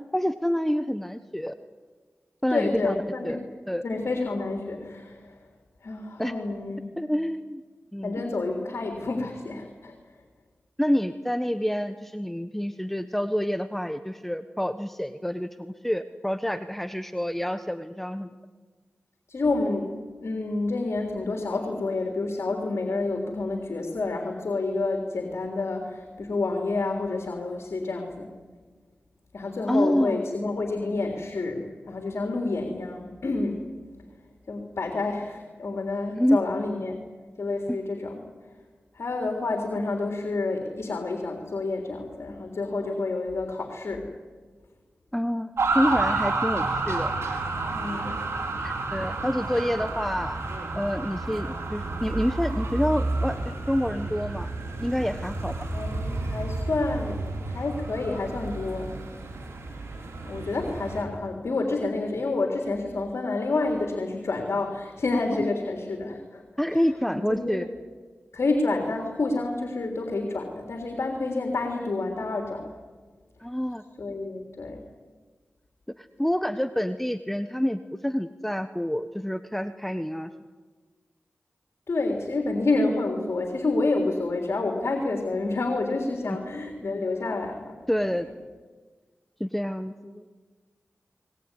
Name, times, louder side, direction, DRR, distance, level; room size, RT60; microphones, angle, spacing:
voice 1, 0.1-1.5 2.4-3.4 3.7-3.8 6.2-6.3 7.0-7.6 7.9-8.2 10.8-18.3 29.7-30.2 36.1-36.4 37.7-37.8 45.1-45.5 45.7-47.1 48.6-50.4 50.7-53.4 53.7-54.5 54.8-55.5 65.4-65.5 66.6-67.7 73.4-73.8 76.0-80.3 87.9-88.3 89.4-90.2, equal, 5° left, 10 dB, 1.1 m, -27 dB
voice 2, 2.5-3.4 3.8-5.4 5.8-6.9 8.0-9.9 19.3-20.0 20.2-28.4 29.3-33.6 34.5-37.0 37.4-38.2 39.0-44.1 47.7-48.1 55.7-59.0 60.3-66.4 66.7-66.8 67.1-67.7 68.3-72.7 74.0-74.9 81.9-87.7 88.0-88.1, left 3 dB, 75° left, 2 dB, 3.6 m, -29 dB
sound 1, 45.6-61.0, right 3 dB, 85° right, 5.1 m, -30 dB
21.5 x 21.0 x 9.9 m, 1.4 s
cardioid pair, 40°, 4 cm